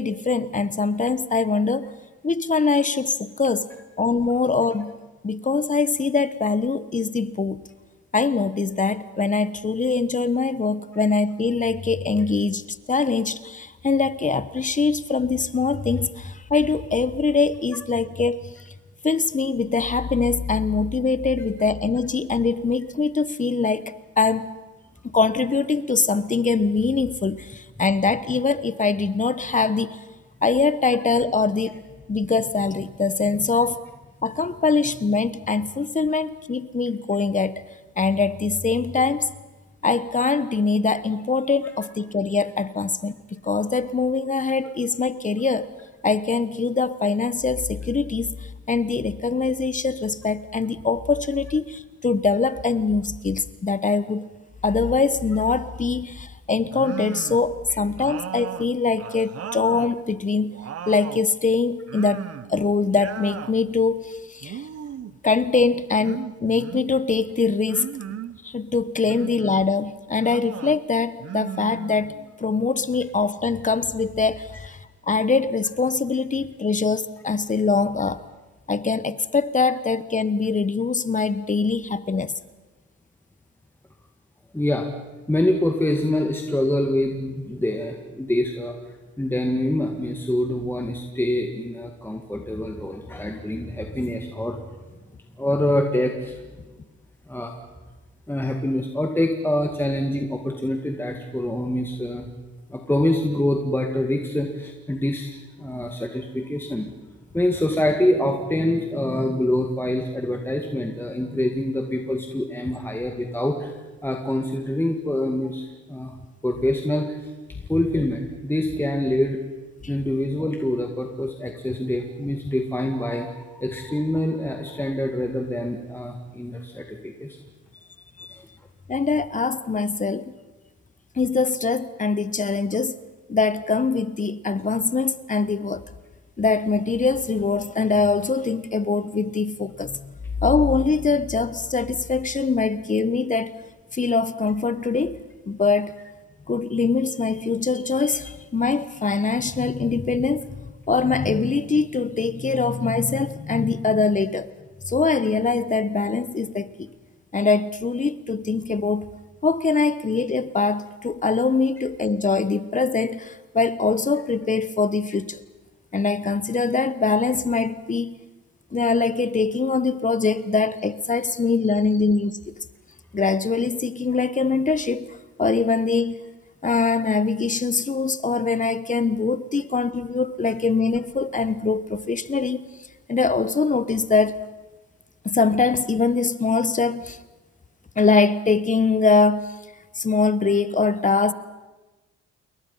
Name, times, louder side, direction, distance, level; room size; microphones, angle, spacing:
voice 1, 0.0-1.9 2.2-3.7 4.0-4.9 5.2-7.6 8.1-18.4 19.0-24.5 25.1-30.0 30.4-31.8 32.1-33.8 34.2-37.6 38.0-39.3 39.8-43.1 43.4-45.7 46.0-54.2 54.6-60.5 60.9-62.2 62.5-64.7 65.2-67.9 68.4-72.1 72.4-74.8 75.1-78.2 78.7-82.3 128.2-128.4 128.9-130.3 131.2-133.0 133.3-135.8 136.4-140.1 140.4-143.5 143.9-145.2 145.5-145.9 146.5-150.5 150.9-154.5 154.9-156.9 157.3-159.1 159.4-165.4 165.9-168.2 168.7-172.5 173.1-176.2 176.6-182.6 183.1-184.4 185.2-187.2 188.0-189.5 189.9-191.3, left 4 dB, 25° left, 1.0 m, -23 dB
sound 1, 56.7-57.5 58.0-60.0 60.3-61.3 61.9-62.6 62.8-63.6 64.4-65.2 66.0-66.9 67.7-68.4 69.1-69.7 70.2-70.8 71.2-72.3, right 9 dB, 55° right, 1.0 m, -35 dB
voice 2, 84.5-84.9 85.3-88.8 89.2-94.6 95.4-96.4 97.3-97.5 98.3-102.3 102.7-106.9 107.3-116.2 116.4-117.3 117.7-119.4 119.9-127.4 128.3-128.5 171.3-171.4 171.6-171.7, left 1 dB, 5° left, 2.1 m, -25 dB
28.0 x 22.0 x 5.6 m
cardioid pair, 90°, 30 cm